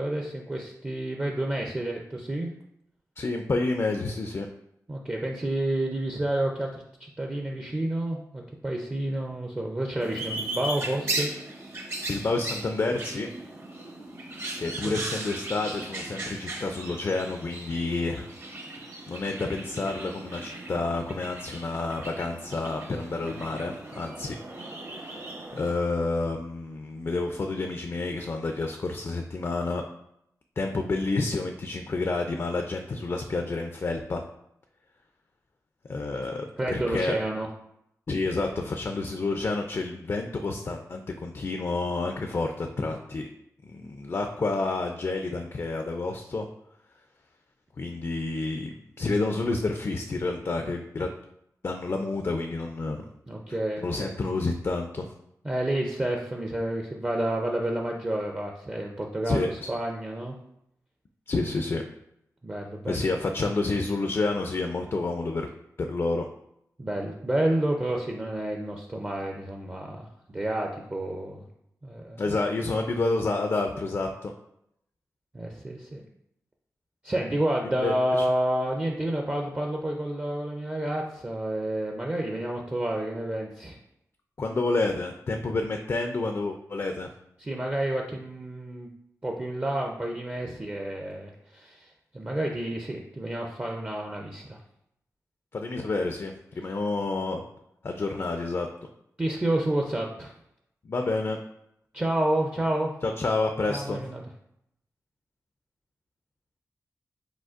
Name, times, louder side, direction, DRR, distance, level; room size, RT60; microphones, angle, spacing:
voice 1, 0.0-2.5 4.9-11.3 14.8-14.9 36.6-37.5 50.5-50.7 53.3-54.1 55.4-60.4 62.4-63.0 66.8-71.4 71.8-72.2 75.3-76.0 77.0-83.8 87.4-88.9 89.2-94.6 99.2-100.3 101.9-102.9 103.7-104.2, right 1 dB, 20° right, 1 dB, 0.5 m, -30 dB
voice 2, 3.2-4.5 12.0-13.3 14.6-18.3 19.1-24.4 25.0-25.1 25.5-29.8 30.6-34.2 35.9-37.2 38.1-43.3 43.6-46.5 47.8-51.1 51.6-53.0 53.8-55.1 59.2-59.7 61.3-61.8 62.9-65.5 65.8-66.3 72.2-74.3 77.6-78.3 84.4-87.1 95.5-97.4 97.8-98.7 100.8-101.4 103.0-104.0, left 3 dB, 45° left, 4 dB, 0.4 m, -29 dB
sound 1, 10.0-25.7, right 2 dB, 45° right, 0.9 m, -37 dB
5.1 x 3.7 x 2.4 m, 0.79 s
wide cardioid pair, 85°, 6 cm